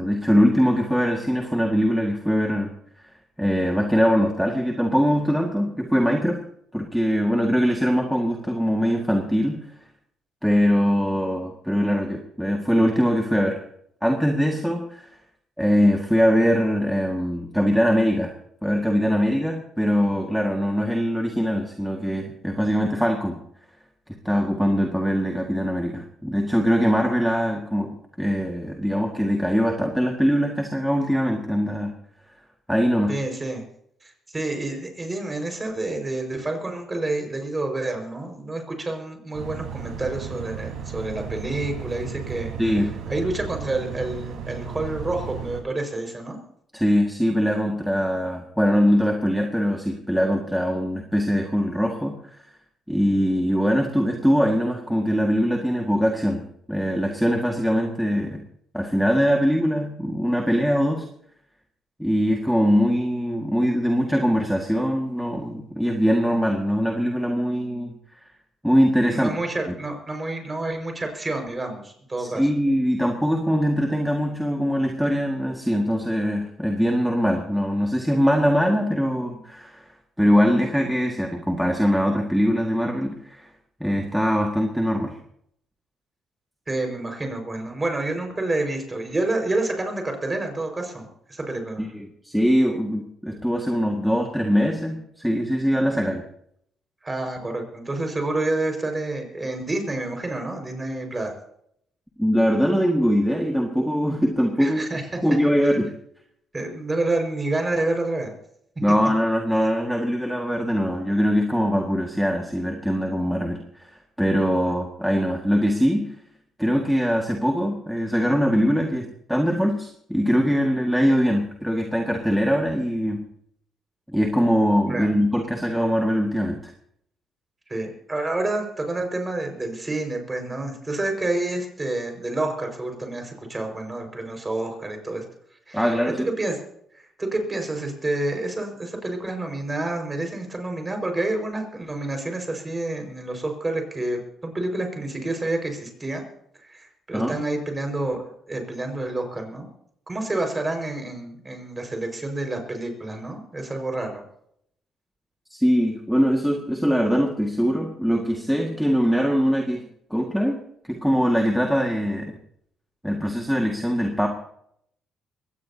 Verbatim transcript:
De hecho, el último que fue a ver al cine fue una película que fue a ver eh, más que nada por nostalgia, que tampoco me gustó tanto, que fue Minecraft, porque bueno, creo que le hicieron más para un gusto como medio infantil, pero, pero claro, que eh, fue lo último que fui a ver. Antes de eso, eh, fui a ver em, Capitán América. Fui a ver Capitán América, pero claro, no, no es el original, sino que es básicamente Falcon, que está ocupando el papel de Capitán América. De hecho, creo que Marvel ha, como, que, digamos que decayó bastante en las películas que ha sacado últimamente. Anda ahí nomás. Sí, sí. Sí, y, y dime, en esa de, de, de Falcon nunca la he, la he ido a ver, ¿no? No he escuchado muy buenos comentarios sobre, sobre la película. Dice que Sí, ahí lucha contra el, el, el Hulk rojo, me parece, dice, ¿no? sí, sí, pelea contra. Bueno, no, no te voy a spoilear, pero sí, pelea contra una especie de Hulk rojo. Y bueno, estu- estuvo ahí nomás, como que la película tiene poca acción. Eh, la acción es básicamente al final de la película, una pelea o dos. Y es como muy, muy de mucha conversación, ¿no? Y es bien normal, no es una película muy, muy No interesante. mucha, no, no muy, no hay mucha acción, digamos, en todo caso. Sí, y tampoco es como que entretenga mucho como la historia en, en sí, entonces es bien normal. No, no sé si es mala, mala, pero, pero igual deja que desear en comparación a otras películas de Marvel, eh, está bastante normal. Sí, me imagino, bueno. Bueno, yo nunca la he visto. Y ya la, ya la sacaron de cartelera en todo caso, esa película. Sí, sí, estuvo hace unos dos, tres meses, sí, sí, sí, ya la sacaron. Ah, correcto. Entonces seguro ya debe estar eh, en Disney, me imagino, ¿no? Disney Plus. La verdad no tengo idea y tampoco, tampoco como que vaya a ver. Eh, De verdad, ni ganas de verlo otra vez. No, no, no, no, no es una película para ver de nuevo. Yo creo que es como para curiosear, así, ver qué onda con Marvel. Pero ahí no. Lo que sí, creo que hace poco eh, sacaron una película que es Thunderbolts y creo que le, le ha ido bien. Creo que está en cartelera ahora y, y es como el Claro. mejor que ha sacado Marvel últimamente. Sí. Ahora, ahora tocando el tema de- del cine, pues, ¿no? Tú sabes que ahí, este, del Oscar, seguro también has escuchado, pues, ¿no? El premio Oscar y todo esto. Ah, claro, Eh, ¿Tú qué sí. piensas? ¿Tú qué piensas? Este, esas, esas películas nominadas merecen estar nominadas porque hay algunas nominaciones así en, en los Oscars que son películas que ni siquiera sabía que existían, pero están Ajá. ahí peleando, eh, peleando el Oscar, ¿no? ¿Cómo se basarán en, en- en la selección de las películas, ¿no? Es algo raro. Sí, bueno, eso, eso la verdad no estoy seguro. Lo que sé es que nominaron una que es Conclave, que es como la que trata de, del proceso de elección del Papa.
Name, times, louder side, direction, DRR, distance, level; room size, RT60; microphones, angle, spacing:
voice 1, 0.0-2.7 3.0-3.1 3.4-6.4 6.7-9.7 10.4-13.6 14.0-15.1 15.6-18.3 18.6-23.4 24.2-27.9 28.2-31.9 32.7-33.1 42.6-42.9 46.7-52.4 52.9-58.4 58.7-61.1 62.0-68.3 68.6-69.3 69.7-69.8 72.2-79.9 80.2-83.5 83.8-85.2 91.8-96.2 102.2-104.8 105.2-105.9 108.8-116.1 116.6-123.3 124.1-126.7 135.7-136.3 147.1-147.4 155.5-159.8 160.1-160.6 160.9-162.4 163.0-164.3, equal, ahead, 1 dB, 1.9 m, -22 dB
voice 2, 33.1-33.6 34.0-42.5 43.1-46.4 69.1-72.4 86.7-91.9 97.0-101.3 104.6-105.3 106.5-108.3 114.7-114.8 124.9-125.1 127.7-135.2 135.7-135.8 136.2-136.6 136.9-146.2 146.6-149.7 150.1-154.3, right 2 dB, 20° right, 4 dB, 5.3 m, -28 dB
sound 1, 39.3-45.6, right 6 dB, 85° right, 4.4 m, -34 dB
22.5 x 18.0 x 2.8 m, 0.70 s
cardioid pair, 120°, 0 cm